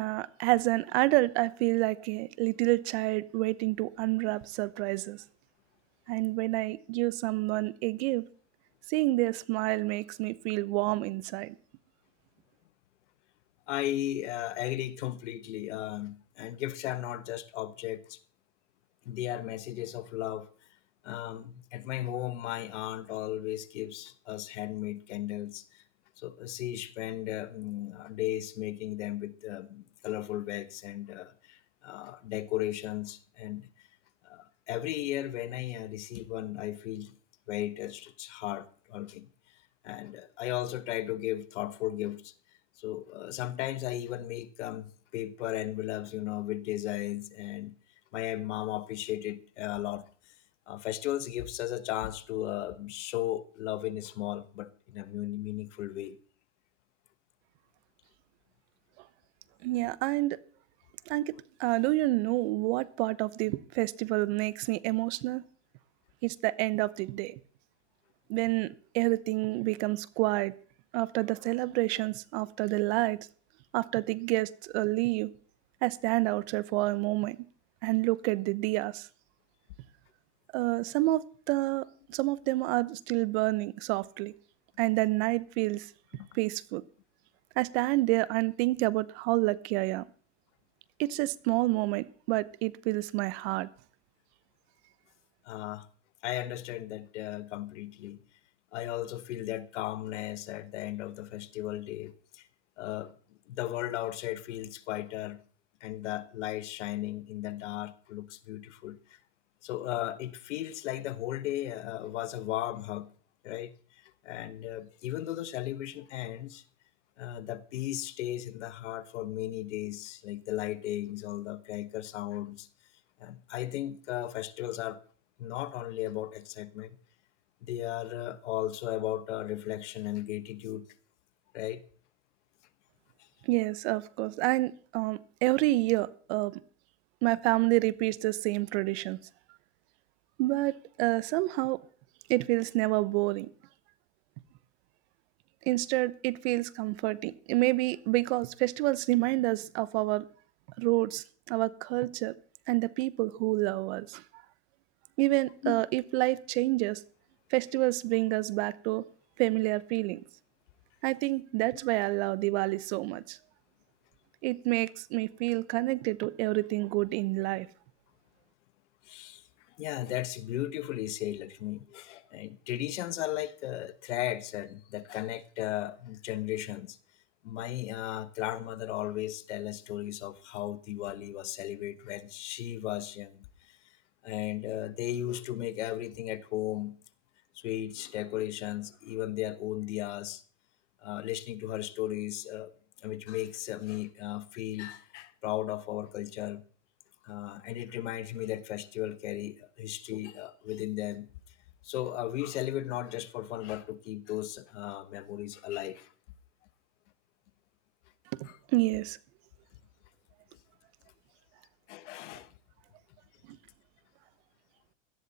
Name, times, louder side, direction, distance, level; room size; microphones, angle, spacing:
voice 1, 0.0-5.2 6.1-8.2 8.9-11.6 59.6-60.4 61.1-61.3 61.6-65.4 66.2-67.3 68.3-70.5 70.9-73.2 73.7-75.3 75.8-77.4 77.8-79.1 80.5-84.3 84.8-85.9 86.3-86.8 87.6-90.1 91.0-93.7 133.5-136.6 137.2-139.2 140.4-141.8 142.3-143.5 145.7-150.3 150.8-152.3 152.7-154.2 155.2-157.0 157.5-159.1 159.4-160.2 161.0-163.4 164.4-167.7 208.4-209.2 213.5-213.6, right 20 dB, 65° right, 1.0 m, -28 dB
voice 2, 13.7-18.2 19.0-20.5 21.0-25.8 26.2-33.7 34.2-37.2 37.5-42.3 42.8-47.7 48.1-50.3 50.7-56.2 86.1-86.3 95.4-95.9 96.2-98.2 98.7-102.5 102.8-103.1 103.5-105.4 105.8-109.2 109.6-113.1 113.4-116.6 117.2-122.7 123.2-125.0 125.4-127.0 127.6-130.9 131.5-131.8 133.2-133.3 155.6-155.7 169.0-177.0 177.4-183.8 184.2-187.0 187.5-190.4 191.0-192.7 193.0-196.6 197.2-201.3 201.8-206.1 208.4-208.6 211.9-212.5, left 14 dB, 80° left, 1.3 m, -36 dB
17.5 x 13.0 x 4.2 m
supercardioid pair, 120°, 35 cm